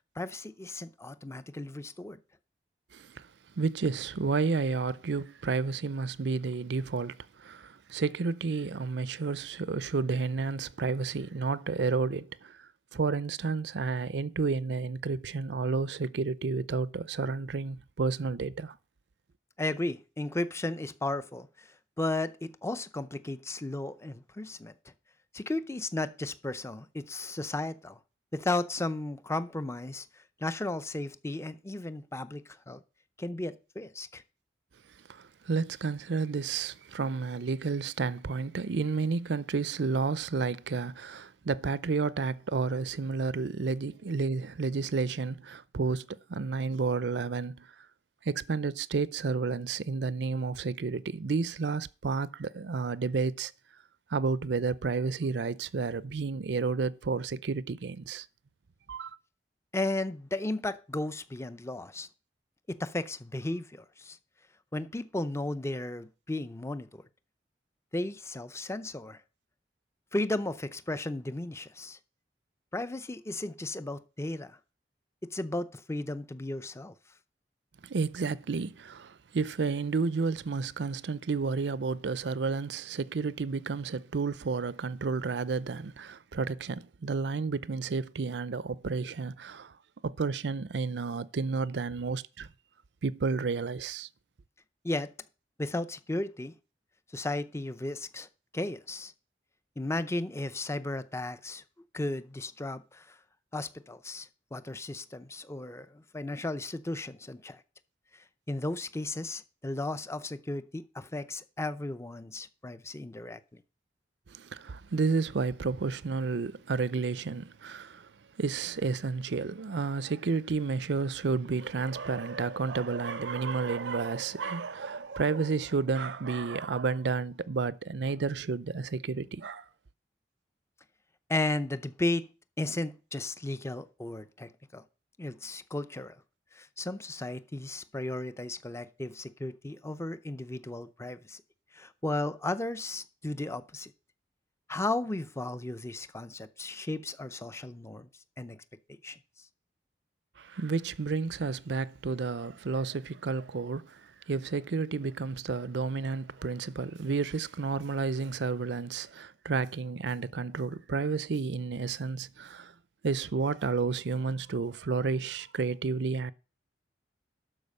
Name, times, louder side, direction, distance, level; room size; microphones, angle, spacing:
voice 1, 0.2-2.2 19.6-21.7 22.0-24.7 25.3-28.0 28.3-30.1 30.4-32.8 33.2-34.2 59.7-62.1 62.7-64.2 64.7-67.0 67.9-69.2 70.1-72.0 72.7-74.6 75.3-76.9 94.8-95.1 95.6-96.5 97.1-98.3 98.5-99.1 99.8-101.6 101.9-103.0 103.5-107.6 108.5-113.6 131.3-132.3 132.6-134.8 135.2-136.1 136.5-141.4 141.7-143.9 144.7-148.1 148.4-148.6 149.0-149.2, left 2 dB, 15° left, 0.6 m, -34 dB
voice 2, 2.9-3.3 3.6-18.8 35.1-47.7 48.2-53.5 54.1-58.3 58.9-59.2 77.8-89.7 90.0-92.5 93.0-94.1 114.3-118.1 118.4-129.6 150.4-162.7 163.0-166.3, right 4 dB, 70° right, 0.5 m, -31 dB
12.5 x 4.9 x 6.5 m
head